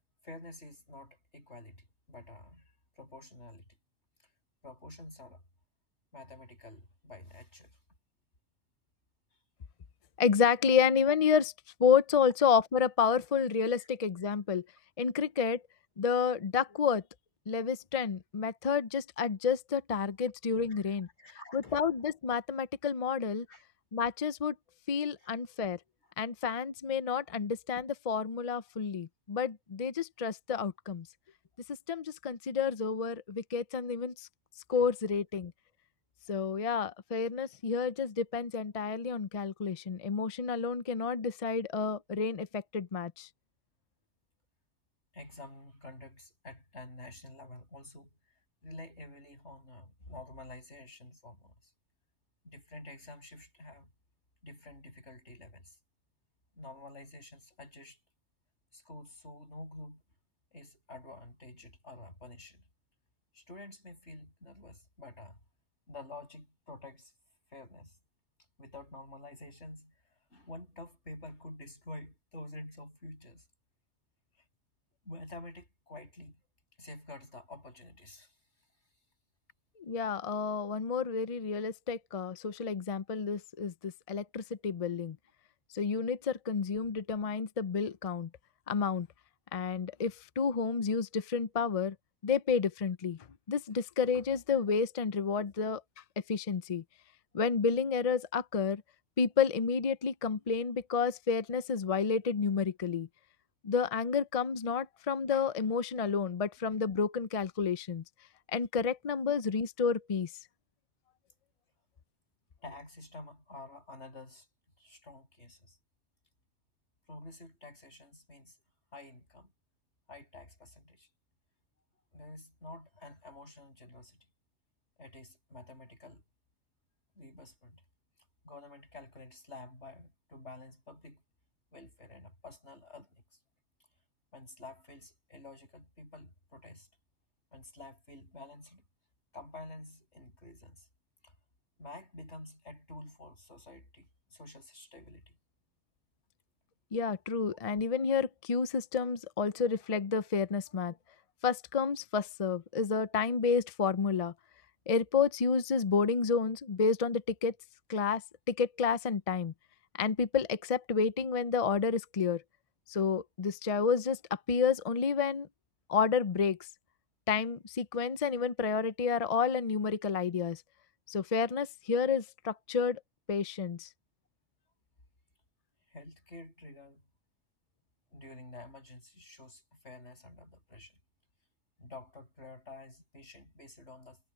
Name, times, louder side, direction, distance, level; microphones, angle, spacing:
voice 1, 0.2-3.6 4.6-5.4 6.1-7.8 13.8-13.9 20.7-21.8 23.5-23.6 25.2-25.3 34.7-34.8 45.1-48.1 48.6-51.7 52.4-53.9 54.4-55.8 56.6-58.0 58.7-60.0 60.5-62.6 63.3-65.4 65.9-67.1 67.5-68.0 68.6-69.9 70.3-73.5 75.0-76.4 76.8-78.3 112.6-114.5 114.8-115.8 117.1-118.6 118.9-119.5 120.1-121.1 122.1-124.3 125.0-126.2 127.2-127.8 128.4-131.2 131.7-133.2 134.3-136.9 137.5-138.8 139.3-140.9 141.2-141.3 141.8-145.4 175.9-177.0 178.1-181.0 181.8-184.2, left 2 dB, 80° left, 7.8 m, -49 dB
voice 2, 10.2-11.5 11.8-14.6 15.0-15.6 16.0-17.0 17.5-21.1 21.5-23.5 23.9-24.6 24.9-25.8 26.2-31.1 31.9-34.3 34.7-35.5 36.3-43.3 79.8-85.2 85.7-88.3 88.7-89.1 89.5-91.9 92.2-93.2 93.5-95.8 96.3-96.8 97.3-98.8 99.2-103.1 103.6-108.0 108.5-110.3 146.9-150.9 151.4-154.3 154.9-157.5 157.9-158.2 158.5-159.5 160.0-162.4 162.9-165.5 165.9-166.6 167.3-170.6 171.1-173.0 173.3-173.9, left 6 dB, 40° left, 0.6 m, -30 dB
omnidirectional pair, 1.2 m